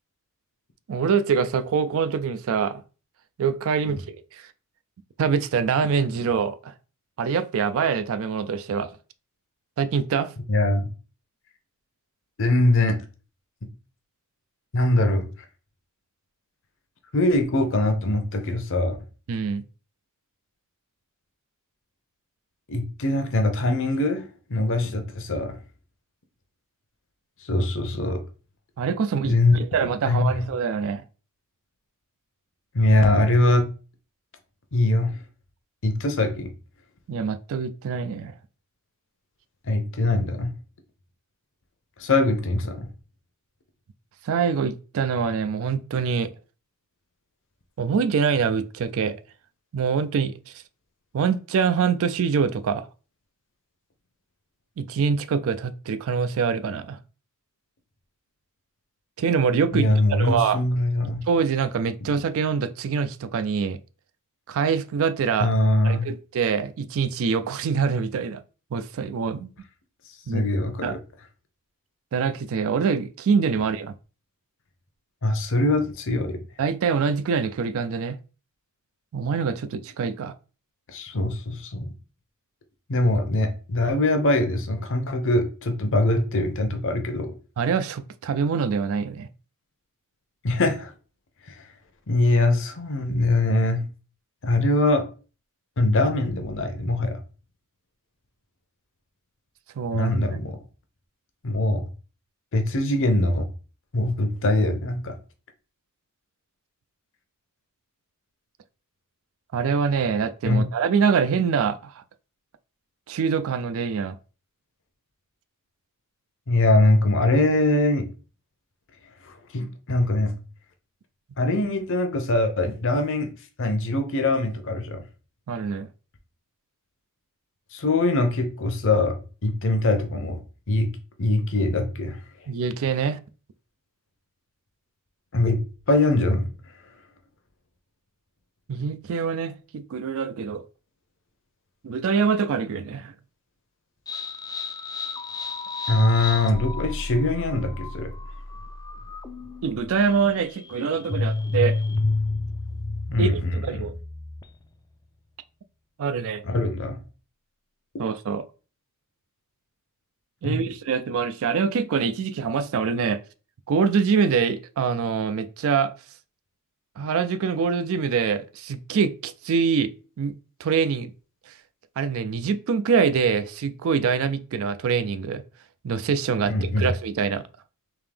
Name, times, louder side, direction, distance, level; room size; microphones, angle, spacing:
voice 1, 0.9-2.8 3.4-4.5 5.2-6.7 7.2-8.9 9.8-10.3 19.3-19.6 28.8-31.0 37.1-38.3 44.2-46.3 47.8-49.2 49.7-50.6 51.1-52.9 54.8-57.0 59.2-59.9 60.2-60.6 61.3-63.8 64.5-65.5 65.8-68.4 68.7-69.5 70.3-70.5 70.8-71.0 72.1-73.9 76.6-78.2 79.1-80.4 87.6-89.3 99.8-100.4 109.5-112.0 113.1-114.2 125.5-125.9 132.5-133.2 138.7-140.7 141.8-143.1 149.6-151.8 153.2-153.3 153.6-153.9 156.0-156.4 158.0-158.4 160.4-163.2 163.7-165.9 167.0-169.9 170.2-170.3 170.6-171.1 171.5-171.6 172.0-175.4 175.8-177.4, right 6 dB, 65° right, 0.4 m, -24 dB
voice 2, 10.5-10.9 12.4-13.0 14.7-15.3 17.1-19.0 22.7-25.6 27.4-28.2 29.2-29.6 30.1-30.5 32.7-33.7 34.7-35.2 35.8-36.5 39.6-40.5 42.0-42.9 59.7-61.3 62.0-62.1 65.4-66.1 70.3-71.0 75.2-76.4 80.9-81.9 82.9-87.4 90.4-90.9 91.5-91.6 92.1-93.8 94.4-95.1 95.8-97.2 99.9-100.6 101.4-101.9 102.5-103.5 103.9-105.2 110.5-110.6 116.5-118.1 119.2-120.3 121.4-123.3 123.6-125.0 127.7-130.4 130.7-132.2 135.3-136.5 145.9-148.1 153.1-153.9 156.4-157.0 160.4-160.6 176.5-176.9, left 2 dB, 60° left, 0.7 m, -22 dB
Sci-Fi Alien Mystery, 144.1-154.7, left 3 dB, 15° left, 0.3 m, -30 dB
3.6 x 2.8 x 3.4 m
head